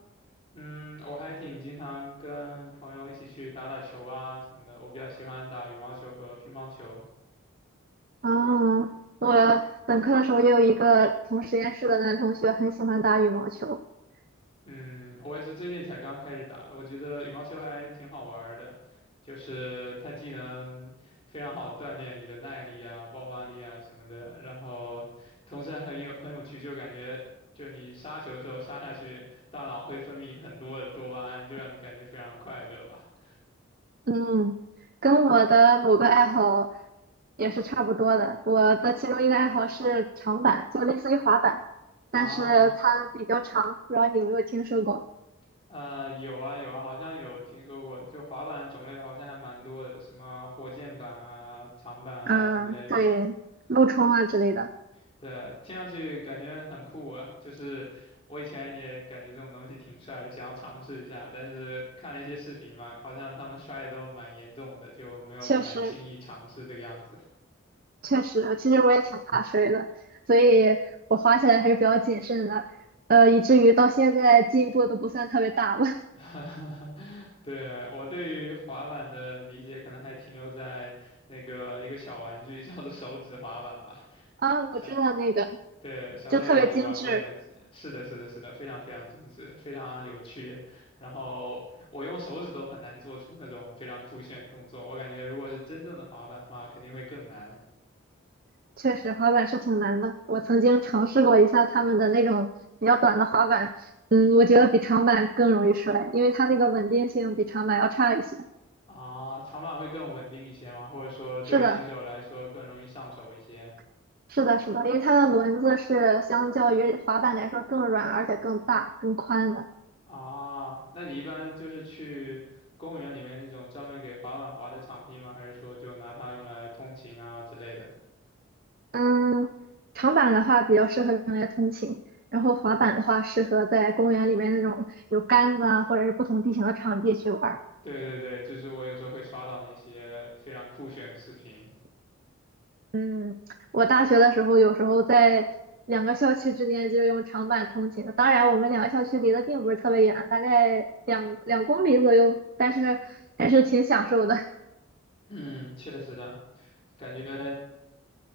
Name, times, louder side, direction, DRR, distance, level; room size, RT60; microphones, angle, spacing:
voice 1, 0.5-7.0 14.6-27.2 27.5-33.4 42.1-42.7 45.7-53.0 55.2-67.3 76.1-84.3 84.8-85.2 85.8-87.3 87.7-97.6 108.9-113.7 120.1-127.9 137.8-141.7 155.3-157.5, left 1 dB, 25° left, -4 dB, 3.8 m, -40 dB
voice 2, 8.2-8.9 9.2-13.8 34.1-34.5 35.0-36.7 37.4-41.6 42.1-45.0 52.3-53.3 53.7-54.7 65.4-65.9 68.0-69.9 70.3-70.8 71.1-72.6 73.1-76.0 84.4-85.6 86.3-87.2 98.8-102.5 102.8-108.4 111.5-111.8 114.3-119.7 128.9-129.5 129.9-132.0 132.3-137.6 142.9-143.3 143.7-145.5 145.9-154.5, right 3 dB, 45° right, 8 dB, 0.7 m, -22 dB
23.0 x 10.0 x 4.5 m, 0.94 s
head